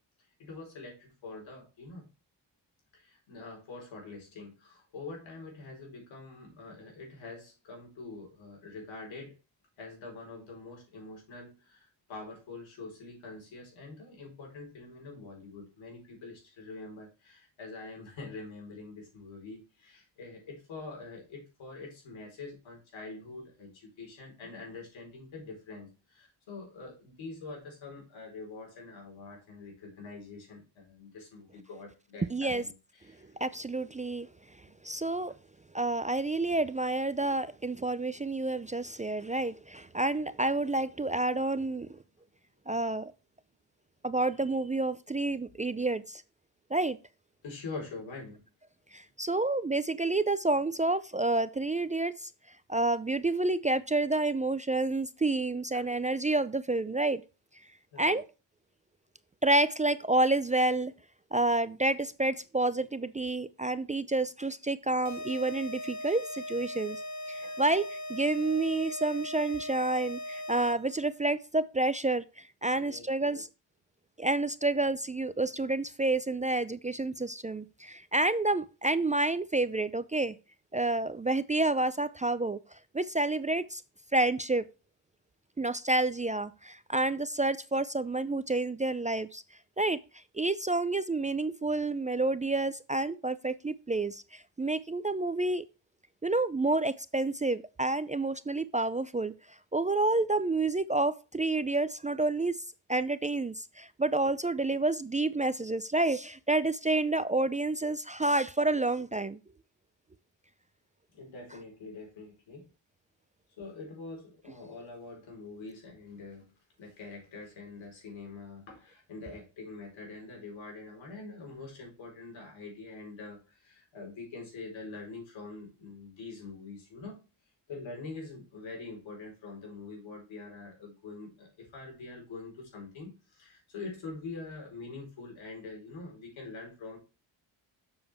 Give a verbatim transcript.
It was selected for the you know uh, for shortlisting. Over time, it has become uh, it has come to uh, regarded as the one of the most emotional, powerful, socially conscious, and the important film in a Bollywood. Many people still remember, as I am remembering this movie, uh, it for uh, it for its message on childhood education and understanding the difference. So uh, these were the some uh, rewards and awards and recognition uh, this movie got that Yes, time. absolutely. So, uh, I really admire the information you have just shared, right? And I would like to add on uh, about the movie of Three Idiots, right? Sure, sure, why not? So basically, the songs of uh, Three Idiots uh, beautifully capture the emotions, themes, and energy of the film, right? And Right. tracks like All Is Well, uh, that spreads positivity and teach us to stay calm even in difficult situations. While Give Me Some Sunshine, uh, which reflects the pressure and Right. struggles and struggles you uh, students face in the education system, and the and mine favorite, okay, uh, Vehti Hawa Sa Tha Wo, which celebrates friendship, nostalgia, and the search for someone who changed their lives, right? Each song is meaningful, melodious, and perfectly placed, making the movie, you know, more expensive and emotionally powerful. Overall, the music of Three Idiots not only s- entertains but also delivers deep messages, right, that stay in the audience's heart for a long time. Yeah, definitely, definitely. So it was uh, all about the movies and uh, the characters and the cinema and the acting method and the reward and award, and uh, most important the idea and the uh, we can say the learning from mm, these movies. You know, the learning is very important from the movie. What we are uh, going uh, if are we are going to something, so it should be uh, meaningful and uh, you know we can learn from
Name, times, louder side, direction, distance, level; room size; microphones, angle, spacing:
voice 1, 0.4-2.1 2.9-9.3 9.8-33.3 34.6-34.7 47.4-48.4 55.7-55.9 57.9-58.2 72.7-73.4 111.1-112.7 113.6-116.5 116.8-127.2 127.7-137.0, left 3 dB, 90° left, 4.4 m, -45 dB
voice 2, 32.3-32.6 33.4-34.3 34.8-35.3 35.7-41.9 42.7-43.1 44.0-46.2 46.7-47.0 48.9-52.3 52.7-57.2 58.0-58.2 59.4-60.9 61.3-67.0 67.3-73.5 74.2-80.4 80.7-82.6 82.9-83.8 84.1-84.7 85.6-89.4 89.8-95.6 96.2-99.3 99.7-102.6 102.9-109.4, right 2 dB, 15° right, 0.4 m, -29 dB
sound 1, 65.0-71.0, left 1 dB, 40° left, 0.8 m, -39 dB
7.0 x 7.0 x 3.5 m
cardioid pair, 65°, 45 cm